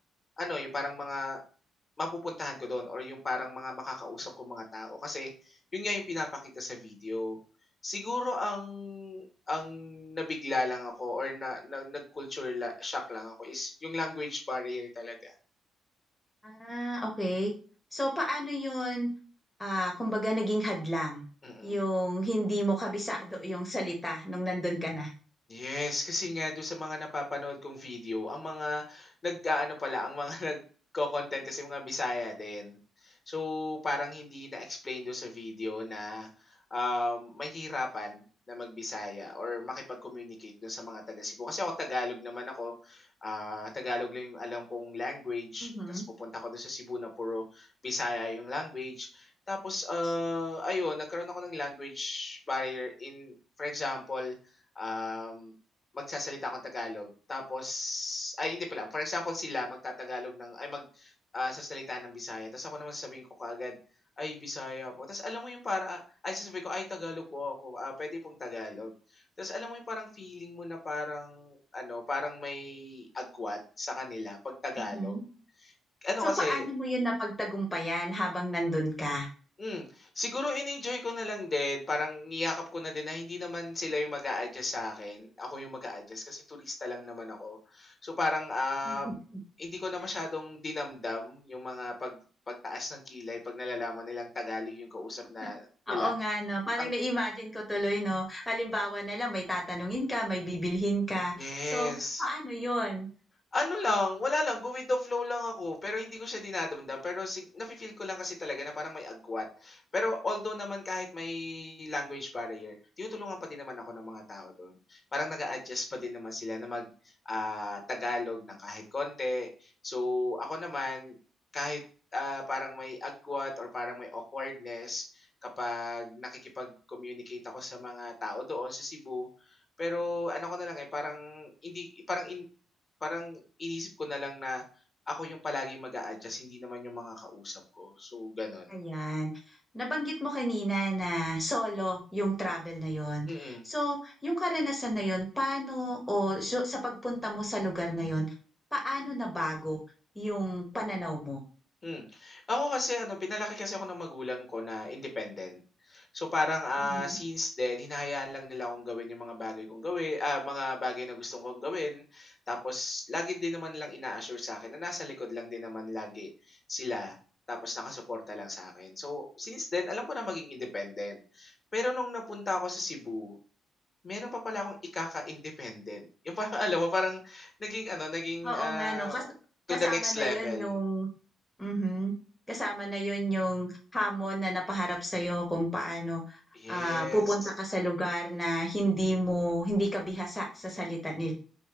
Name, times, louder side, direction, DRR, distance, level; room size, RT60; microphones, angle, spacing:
voice 1, 0.4-1.4 2.0-7.4 7.8-15.3 21.4-21.8 25.5-30.6 30.9-32.8 33.0-54.3 54.7-55.5 55.9-63.8 64.2-68.9 69.4-75.2 76.0-76.6 79.6-89.1 89.6-92.2 92.5-96.1 96.8-96.9 101.3-102.2 103.5-116.9 117.2-121.2 121.5-121.8 122.1-129.3 129.8-132.5 133.0-134.6 135.1-138.8 143.3-143.6 151.8-155.6 155.9-167.1 167.5-173.4 174.0-179.2 179.7-180.7 186.5-187.5, left 2 dB, 30° left, 2 dB, 1.4 m, -35 dB
voice 2, 16.4-17.5 17.9-19.1 19.6-21.2 21.6-25.1 45.6-46.0 50.0-50.1 74.8-75.2 76.2-79.3 88.8-89.1 95.4-95.5 95.9-101.9 102.2-103.1 138.7-139.3 139.7-148.3 148.7-149.8 150.1-151.4 156.9-157.2 178.4-179.2 179.7-181.1 181.6-182.2 182.5-186.4 186.7-191.3, equal, 5° left, -1 dB, 1.2 m, -31 dB
5.2 x 2.6 x 3.7 m, 0.39 s
cardioid pair, 130°, 0 cm